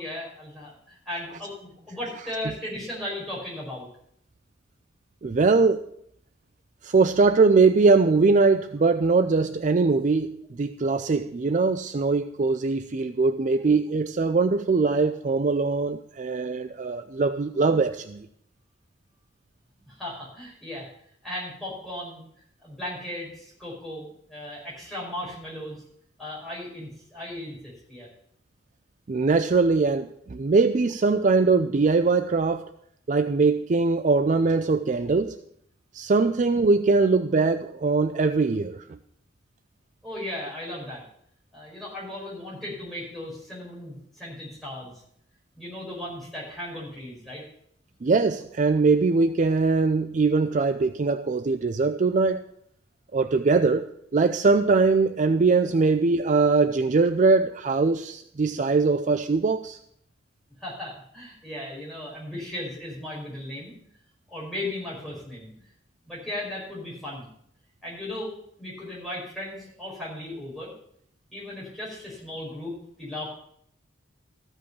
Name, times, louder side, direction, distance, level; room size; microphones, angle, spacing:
voice 1, 0.0-3.9 19.8-20.9 21.2-22.2 22.6-25.8 26.2-28.1 40.0-41.0 41.5-44.9 45.5-47.4 60.6-63.7 64.3-65.5 66.0-67.3 67.8-70.7 71.3-73.3, left 1 dB, ahead, 5.0 m, -36 dB
voice 2, 5.2-5.8 6.8-18.3 29.1-32.7 33.1-35.4 35.9-39.0 48.0-52.4 53.1-59.8, right 4 dB, 40° right, 0.4 m, -22 dB
14.0 x 5.4 x 6.9 m
head